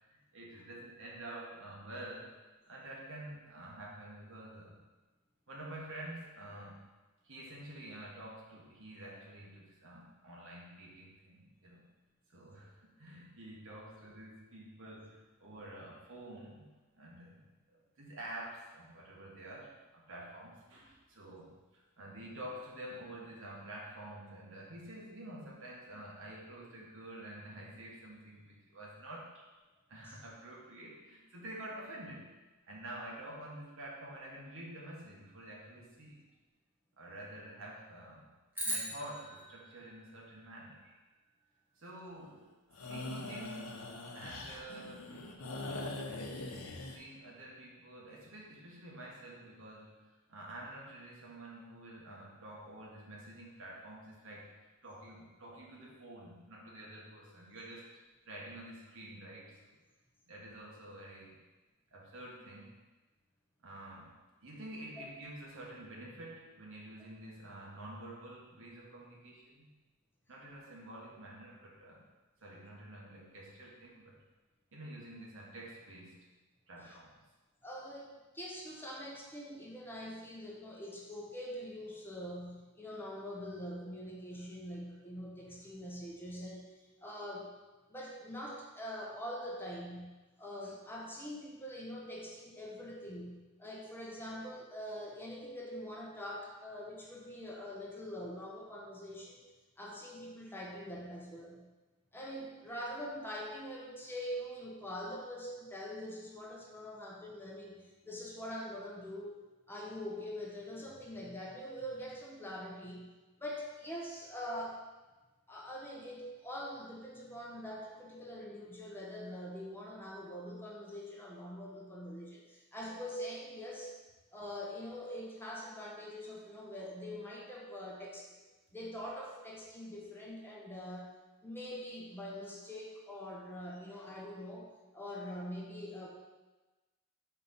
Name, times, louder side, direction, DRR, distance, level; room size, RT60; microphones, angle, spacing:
voice 1, 0.1-2.3 2.7-4.8 5.5-6.8 7.2-11.9 12.3-16.7 16.9-17.4 17.7-29.4 29.9-32.3 32.7-36.2 37.0-38.2 38.6-40.9 41.8-42.5 42.8-45.1 46.7-54.5 54.8-57.9 58.2-59.8 60.3-61.4 61.9-62.8 63.6-69.7 70.3-72.1 72.4-74.2 74.7-76.2 76.7-77.3, right 1 dB, 65° right, -4 dB, 1.4 m, -48 dB
sound 1, 38.5-41.0, right 1 dB, 10° right, 1.4 m, -41 dB
sound 2, 42.7-47.0, left 2 dB, 75° left, 0.7 m, -42 dB
voice 2, 77.6-86.7 87.0-87.5 87.9-99.4 99.8-101.7 102.1-109.4 109.7-113.1 113.4-114.9 115.5-123.9 124.3-128.4 128.7-131.1 131.4-134.7 134.9-136.1, equal, 10° left, -3 dB, 0.8 m, -44 dB
4.4 x 4.0 x 5.7 m, 1.2 s
head